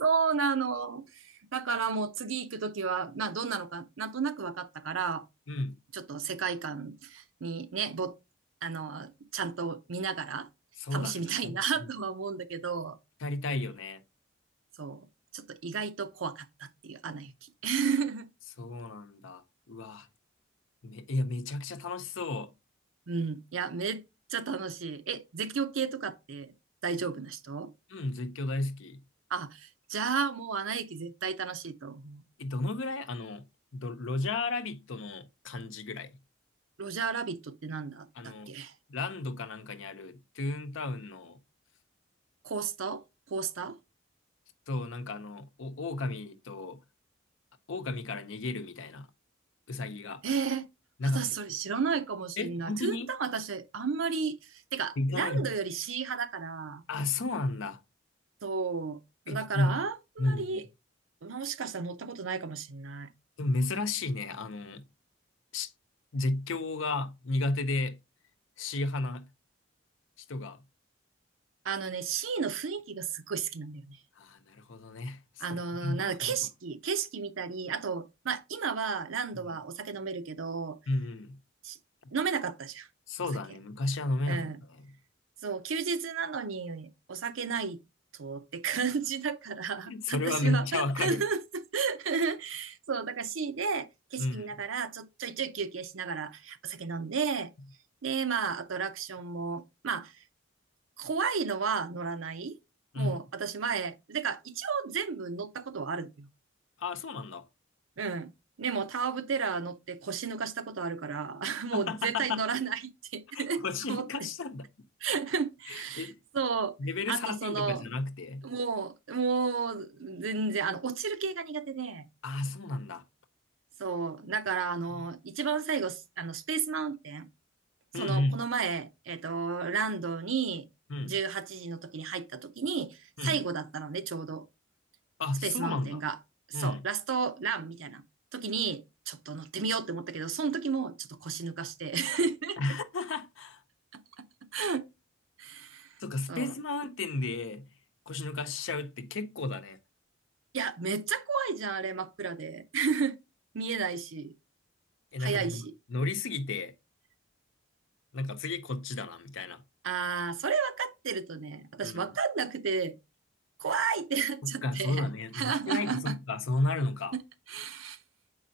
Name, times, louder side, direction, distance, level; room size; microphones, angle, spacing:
voice 1, 0.0-5.2 5.9-8.1 8.6-10.5 10.9-13.0 14.8-15.1 15.3-17.3 17.6-18.3 23.1-24.0 24.3-26.5 26.8-27.7 29.3-32.2 36.8-38.7 42.4-43.0 43.3-43.8 50.2-50.7 51.0-56.8 58.4-59.0 59.3-60.6 61.2-63.1 71.6-74.0 75.4-80.8 81.6-81.8 82.1-82.9 84.3-84.6 85.4-87.8 88.2-97.5 98.0-100.1 101.0-102.6 102.9-106.3 108.0-108.3 108.6-112.8 113.1-113.6 113.9-114.1 115.0-116.7 117.1-117.8 118.4-122.0 123.8-127.3 127.9-130.7 131.0-134.4 135.4-136.2 136.5-138.0 138.3-142.6 143.9-144.3 144.5-144.8 145.4-145.9 146.3-146.5 150.5-153.2 153.5-154.3 155.2-155.7 159.8-163.0 163.6-166.2 167.1-167.2 167.5-168.0, right 5 dB, 85° right, 0.6 m, -33 dB
voice 2, 10.8-11.9 13.2-14.0 18.6-20.1 20.8-22.5 27.9-29.0 32.4-33.5 33.7-36.2 38.2-38.5 38.9-41.4 44.7-46.8 47.7-49.1 49.7-50.2 51.0-51.3 52.4-53.1 55.0-55.5 56.9-57.8 59.3-59.8 60.2-60.6 63.4-64.8 65.5-65.7 66.1-68.0 68.6-69.3 70.3-70.6 74.2-76.3 80.9-81.4 83.1-84.9 89.9-91.2 94.2-94.6 102.9-103.2 106.8-107.4 111.7-112.4 113.3-114.7 115.7-116.2 116.8-118.5 122.2-123.0 124.9-125.0 127.9-128.4 130.9-131.2 133.2-133.4 135.2-136.0 136.5-136.8 142.6-143.6 146.0-147.7 148.1-149.8 155.1-155.6 155.9-156.7 158.1-159.6 161.8-162.1 164.4-167.2, left 2 dB, 85° left, 0.7 m, -33 dB
7.4 x 4.8 x 2.7 m
head